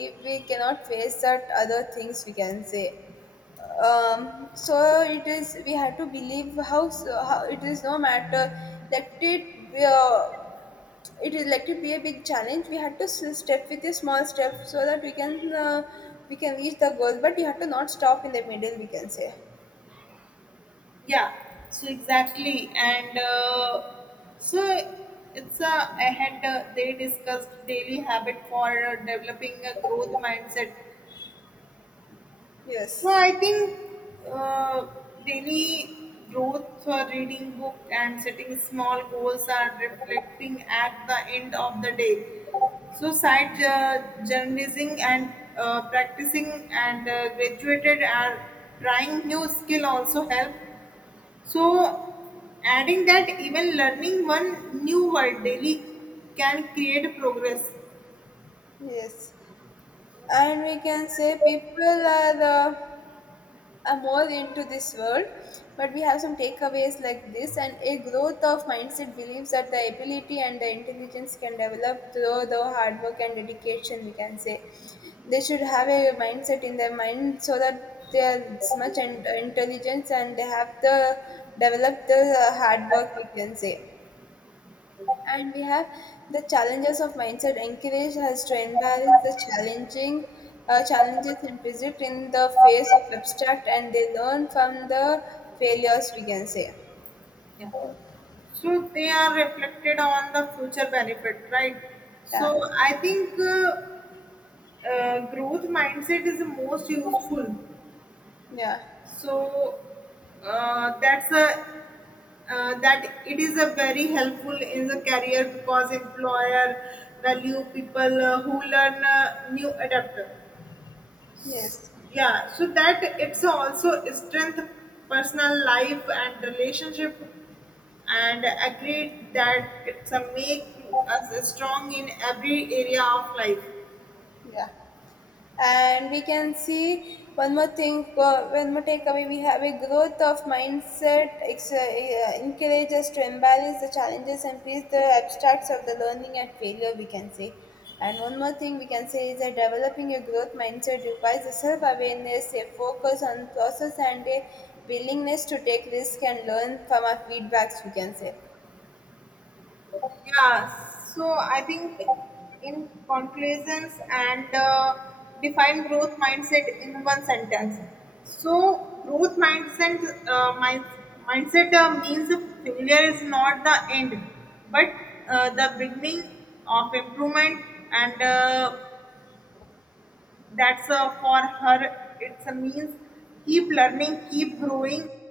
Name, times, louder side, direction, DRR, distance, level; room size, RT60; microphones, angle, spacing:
voice 1, 0.0-2.9 3.6-10.3 11.2-19.4 29.8-29.9 31.1-31.3 32.7-33.0 58.8-59.1 60.3-62.8 63.8-83.1 83.4-83.8 85.3-89.1 89.5-90.2 90.7-91.3 91.6-96.7 97.7-98.0 102.3-102.5 107.1-107.2 108.5-108.8 114.7-114.8 120.6-120.7 121.4-121.8 130.9-131.0 134.4-134.7 135.6-147.5 147.8-154.6 154.9-158.3 159.9-160.2, left 5 dB, 80° left, 13 dB, 0.7 m, -25 dB
voice 2, 21.7-23.8 24.4-24.8 25.3-30.7 33.0-33.7 34.2-34.9 35.3-35.9 36.3-42.2 42.5-42.7 43.0-48.4 48.8-50.5 51.5-52.0 52.6-55.8 56.4-57.6 61.4-61.5 78.9-79.0 82.9-83.0 85.0-85.2 89.1-89.2 91.0-91.1 92.6-92.7 97.6-97.7 98.6-101.8 102.4-103.8 104.8-107.6 109.2-109.8 110.4-111.6 112.5-116.7 117.2-120.3 121.4-121.7 122.1-124.7 125.1-127.1 128.1-129.1 129.3-129.7 130.1-133.6 160.3-160.7 161.1-162.2 162.6-165.0 165.4-167.9 168.3-170.8 171.3-174.3 174.7-174.9 175.3-176.3 176.7-177.6 177.9-178.8 180.5-181.9 182.2-182.9 183.5-185.1, right 1 dB, 20° right, 11 dB, 1.0 m, -24 dB
28.5 x 15.5 x 8.4 m, 2.4 s
wide cardioid pair, 55°, 7 cm